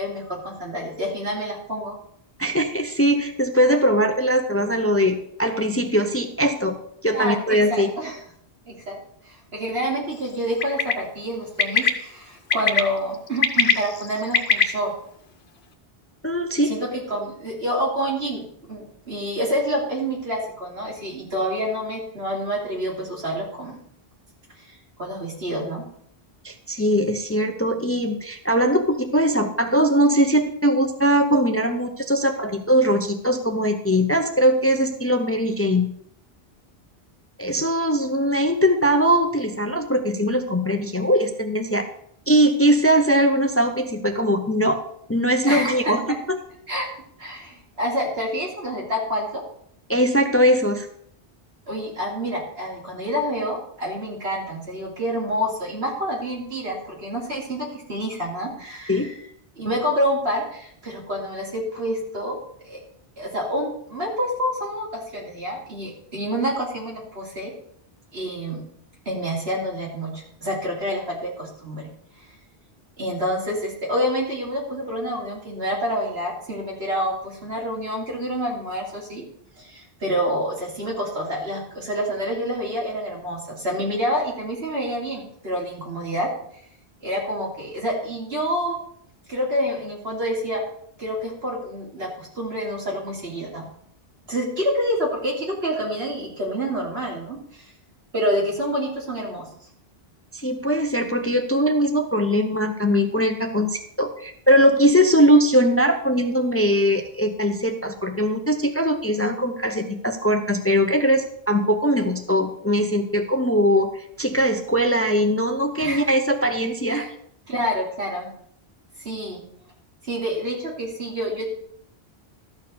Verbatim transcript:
es mejor con sandalias. Y al final me las pongo. Sí, después de probártelas te vas a lo de al principio, sí, esto, yo también Ah, estoy así. exacto. Exacto. Porque generalmente yo, yo dejo las zapatillas, los tenis, cuando para ponérmelos con short. Mm, sí, Siento que con, yo- o con jean, y ese es, lo, es mi clásico, ¿no? Es decir, y todavía no me, no, no me he atrevido pues a usarlos con, con los vestidos, ¿no? sí, es cierto. Y hablando un poquito de zapatos, no sé si a ti te gusta combinar mucho estos zapatitos rojitos como de tiritas, creo que es estilo Mary Jane. Esos mm, he intentado utilizarlos porque sí me los compré, dije, uy, es tendencia. Y quise hacer algunos outfits y fue como, no, no es lo mío. O sea, ¿te refieres a los de taco alto? Exacto, esos. Oye, ah, mira, ah, cuando yo las veo, a mí me encantan, o sea, digo, qué hermoso, y más cuando tienen tiras, porque no sé, siento que estilizan, ¿no? Sí. Y me compré un par, pero cuando me las he puesto, eh, o sea, un- me he puesto solo en ocasiones, ¿ya? Y, y en una ocasión me los puse y, y me hacían doler mucho, o sea, creo que era la falta de costumbre. Y entonces, este, obviamente yo me los puse por una reunión que no era para bailar, simplemente era pues una reunión, creo que era un almuerzo así, pero, o sea, sí me costó, o sea, las, o sea, las sandalias yo las veía, eran hermosas, o sea, me miraba y también se me veía bien, pero la incomodidad era como que, o sea, y yo creo que en el fondo decía, creo que es por la costumbre de no usarlo muy seguido, ¿no? Entonces, quiero que es eso, porque hay chicos que caminan y caminan normal, ¿no? Pero de que son bonitos, son hermosos. Sí, puede ser, porque yo tuve el mismo problema también con el taconcito, pero lo quise solucionar poniéndome eh, calcetas, porque muchas chicas lo utilizaban con calcetitas cortas, pero ¿qué crees? Tampoco me gustó, me sentía como chica de escuela y no, no quería esa apariencia. Claro, claro. Sí, sí, de, de hecho que sí, yo, yo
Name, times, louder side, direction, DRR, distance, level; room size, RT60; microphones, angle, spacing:
voice 1, 0.0-1.9 7.1-8.2 8.7-9.0 9.2-14.9 16.6-23.8 24.6-25.8 45.5-45.9 46.7-46.9 47.2-49.4 51.7-59.1 59.6-62.4 62.6-62.8 63.2-67.5 68.1-68.6 69.0-71.9 72.2-72.3 73.0-79.2 79.6-86.3 87.0-88.8 89.3-90.6 91.0-93.6 94.3-97.7 98.1-99.5 115.8-116.0 116.9-117.1 117.5-118.3 119.0-119.4 120.0-121.4, equal, 75° right, -3 dB, 3.2 m, -27 dB
voice 2, 2.4-6.8 7.0-7.9 16.2-16.8 26.4-35.9 37.4-41.8 42.3-44.8 45.1-46.0 46.3-46.4 49.9-50.9 58.9-59.1 100.3-117.1, equal, 15° left, 6 dB, 0.7 m, -20 dB
Bird, 10.6-10.9 11.6-11.9 12.5-12.8 13.3-14.6, left 6 dB, 80° left, 1.2 m, -19 dB
13.0 x 4.6 x 6.9 m, 0.67 s
omnidirectional pair, 1.0 m